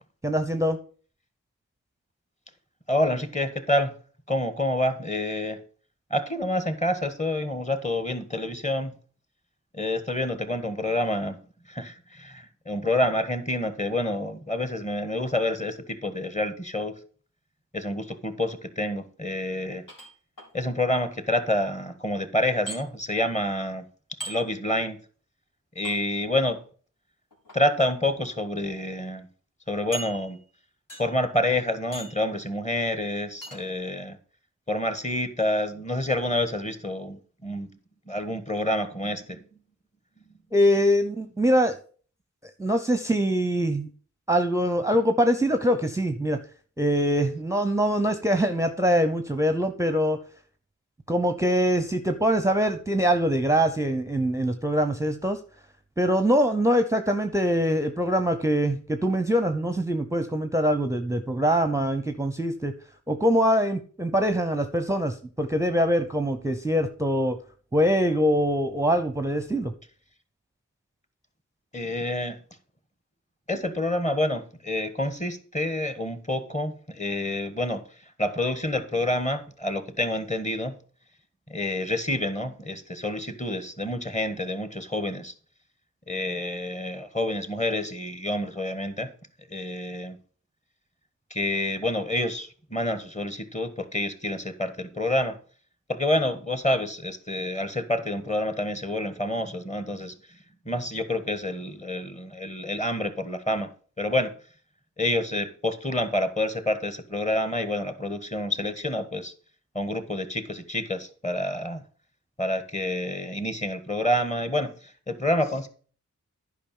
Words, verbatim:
¿Qué andas haciendo? Hola Enrique, ¿qué tal? ¿Cómo, cómo va? Eh, aquí nomás en casa estoy un rato viendo televisión. Eh, estoy viendo, te cuento, un programa, un programa argentino que, bueno, a veces me, me gusta ver este tipo de reality shows. Es un gusto culposo que tengo. Eh, es un programa que trata como de parejas, ¿no? Se llama Love is Blind. Y bueno, trata un poco sobre, sobre bueno, formar parejas, ¿no? Entre hombres y mujeres, eh, formar citas. No sé si alguna vez has visto un- algún programa como este. Eh, mira, no sé si algo, algo parecido, creo que sí. Mira, eh, no, no, no es que me atrae mucho verlo, pero como que si te pones a ver, tiene algo de gracia en, en- en los programas estos, pero no, no exactamente el programa que, que tú mencionas. No sé si me puedes comentar algo de- del programa, en qué consiste, o cómo ha- em- emparejan a las personas, porque debe haber como que cierto juego o algo por el estilo. Eh, este programa, bueno, eh, consiste un poco, eh, bueno, la producción del programa, a lo que tengo entendido, eh, recibe, ¿no? Este, solicitudes de mucha gente, de muchos jóvenes, eh, jóvenes, mujeres y, y hombres, obviamente, eh, que, bueno, ellos mandan su solicitud porque ellos quieren ser parte del programa. Porque, bueno, vos sabes, este, al ser parte de un programa también se vuelven famosos, ¿no? Entonces, más yo creo que es el, el- el- el hambre por la fama. Pero bueno, ellos se postulan para poder ser parte de ese programa y, bueno, la producción selecciona, pues, a un grupo de chicos y chicas para, para que inicien el programa. Y, bueno, el programa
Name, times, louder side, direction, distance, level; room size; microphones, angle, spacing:
voice 1, 0.2-0.8 40.5-41.8 42.6-43.9 44.3-46.4 46.8-50.2 51.1-55.4 56.0-62.7 63.1-67.4 67.7-69.7, equal, 10° right, 0.7 m, -23 dB
voice 2, 2.9-3.9 4.3-5.6 6.1-8.9 9.7-11.4 11.6-16.9 17.7-19.8 20.5-23.8 24.2-25.0 25.7-26.6 27.5-29.3 29.7-30.4 31.0-34.2 34.7-37.7 38.1-39.4 71.7-72.4 73.5-80.7 81.5-85.3 86.1-89.1 89.5-90.2 91.3-95.4 95.9-100.4 100.6-103.7 104.0-104.3 105.0-109.3 109.7-111.8 112.4-115.7, left 1 dB, 20° left, 1.5 m, -28 dB
Glass Hits, 19.9-20.5 22.7-22.8 24.2-24.4 25.8-26.0 27.3-27.6 28.3-28.4 28.8-28.9 29.9-30.5 30.9-31.2 31.9-32.3 33.4-33.6, right 1 dB, 75° left, 3.4 m, -38 dB
10.0 x 5.2 x 5.5 m
wide cardioid pair, 60°, 32 cm